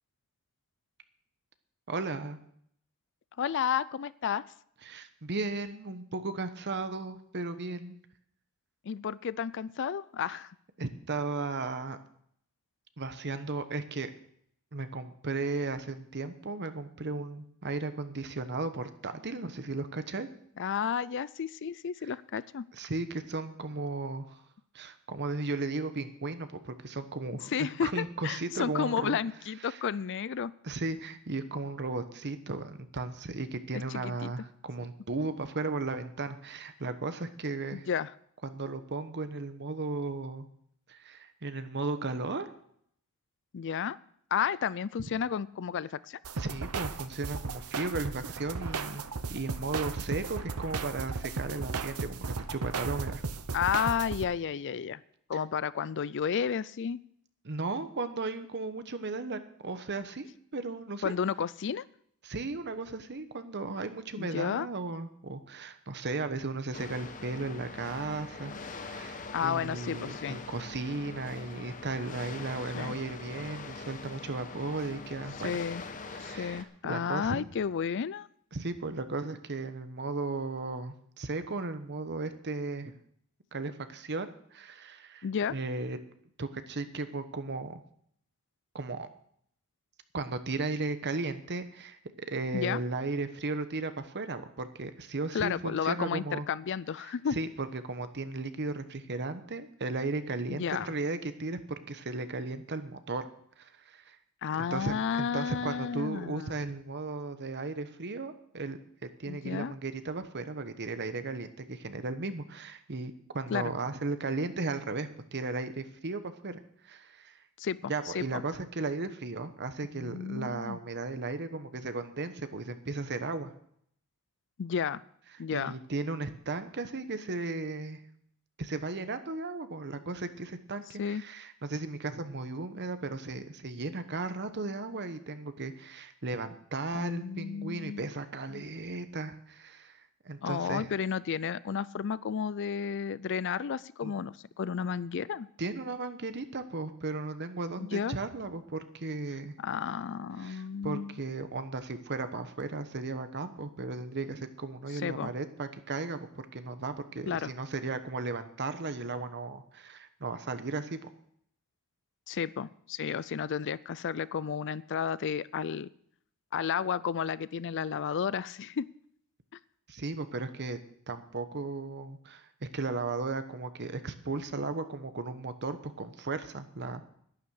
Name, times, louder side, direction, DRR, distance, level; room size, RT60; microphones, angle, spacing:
voice 1, 1.9-2.4 4.8-8.0 10.8-12.0 13.0-14.1 14.7-20.3 22.0-22.1 22.7-24.4 24.7-29.2 29.6-29.8 30.6-37.9 38.4-40.5 40.9-42.5 45.0-45.1 46.4-53.2 57.4-60.3 60.5-61.1 62.2-75.6 76.1-77.5 78.5-82.9 83.5-86.0 86.4-87.8 88.7-89.1 90.1-96.5 97.0-103.3 103.6-104.2 104.5-117.4 117.9-123.5 125.3-128.0 128.6-140.9 141.2-141.3 144.0-144.1 145.6-149.5 150.4-156.3 156.5-161.1 169.9-170.8 171.1-177.0, right 3 dB, 50° right, 10 dB, 1.1 m, -36 dB
voice 2, 3.4-4.4 8.8-10.5 20.6-22.6 27.5-30.5 33.9-34.3 37.7-38.1 43.5-44.0 44.3-46.2 53.5-55.0 55.3-57.0 61.0-61.8 64.2-64.7 69.3-70.4 72.7-73.0 75.4-75.8 76.2-78.3 85.2-85.5 92.5-92.8 95.3-97.4 100.5-100.9 104.4-106.6 109.3-109.7 113.5-113.7 117.6-118.4 120.0-120.8 124.6-125.0 125.4-125.7 131.0-131.2 136.9-138.1 138.5-138.6 140.4-145.5 147.8-148.2 149.6-151.1 155.0-155.3 157.3-157.5 162.3-165.9 166.5-168.9, left 7 dB, 55° left, 19 dB, 0.4 m, -32 dB
sound 1, 46.3-54.2, right 4 dB, 75° right, 0.9 m, -35 dB
sound 2, 66.7-76.6, left 4 dB, 35° left, 1.1 m, -43 dB
11.5 x 10.5 x 6.4 m, 0.66 s
head